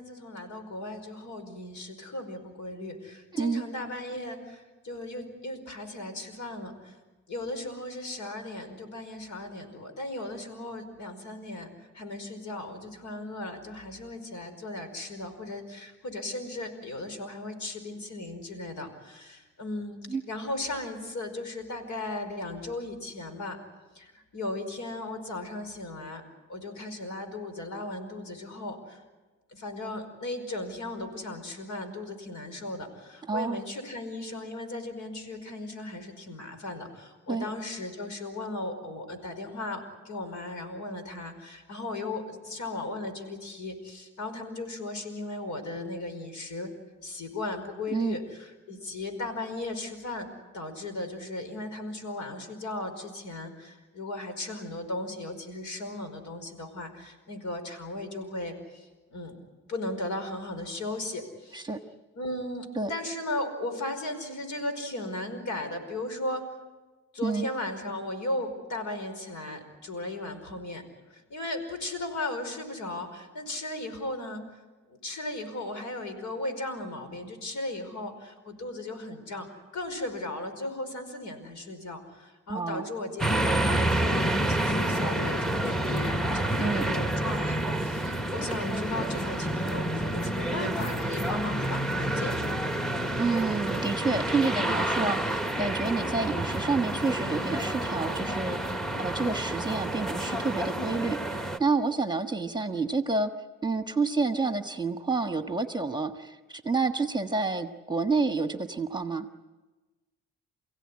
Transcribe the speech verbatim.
自从来到国外之后，饮食特别不规律，经常大半夜就又又爬起来吃饭了。有的时候是十二点，就半夜十二点多，但有的时候两三点还没睡觉，我就突然饿了，就还是会起来做点吃的，或者或者甚至有的时候还会吃冰淇淋之类的。嗯，然后上一次就是大概两周以前吧，有一天我早上醒来，我就开始拉肚子，拉完肚子之后，反正那一整天我都不想吃饭，肚子挺难受的。我也没哦，去看医生，因为在这边去看医生还是挺麻烦的。我对，当时就是问了我，我打电话给我妈，然后问了她，然后我又上网问了 G P T，然后他们就说是因为我的那个饮食习惯不规律，嗯以及大半夜吃饭导致的，就是因为他们说晚上睡觉之前，如果还吃很多东西，尤其是生冷的东西的话，那个肠胃就会，嗯，不能得到很好的休息。是，嗯，对，但是呢，我发现其实这个挺难改的。比如说，昨天嗯晚上我又大半夜起来煮了一碗泡面，因为不吃的话我又睡不着。那吃了以后呢，吃了以后我还有一个胃胀的毛病，就吃了以后我肚子就很胀，更睡不着了，最后三四点才睡觉，然后导致哦，我今天就是小肠就胃肠胃有嗯。点胀。我想知道这个情况怎么解决吧，可以帮忙把它解决吗？嗯，的确，从这点来说，感觉你在饮食上面确实有点失调，就是呃，这个时间啊，并不是特别的规律。那我想了解一下，你这个嗯出现这样的情况有多久了？是那之前在国内有这个情况吗？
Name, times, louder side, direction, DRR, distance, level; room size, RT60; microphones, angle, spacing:
voice 1, 0.0-7.0 7.3-20.0 20.3-23.6 24.0-26.2 26.5-29.0 29.5-46.7 47.0-50.3 50.5-59.3 59.7-61.7 62.2-66.5 67.1-70.8 71.1-74.4 74.9-79.5 79.7-92.5, left 2 dB, 70° left, 8 dB, 5.2 m, -36 dB
voice 2, 3.3-3.6 20.1-20.2 33.3-33.6 37.3-37.5 47.9-48.2 61.5-61.8 62.7-62.9 67.2-67.5 82.5-82.9 86.6-86.9 93.2-103.3 103.6-109.3, right 4 dB, 15° right, 7 dB, 1.4 m, -29 dB
sound 1, 83.2-101.6, right 1 dB, ahead, 1.3 m, -29 dB
29.0 x 16.5 x 9.9 m, 1.2 s
cardioid pair, 90°, 30 cm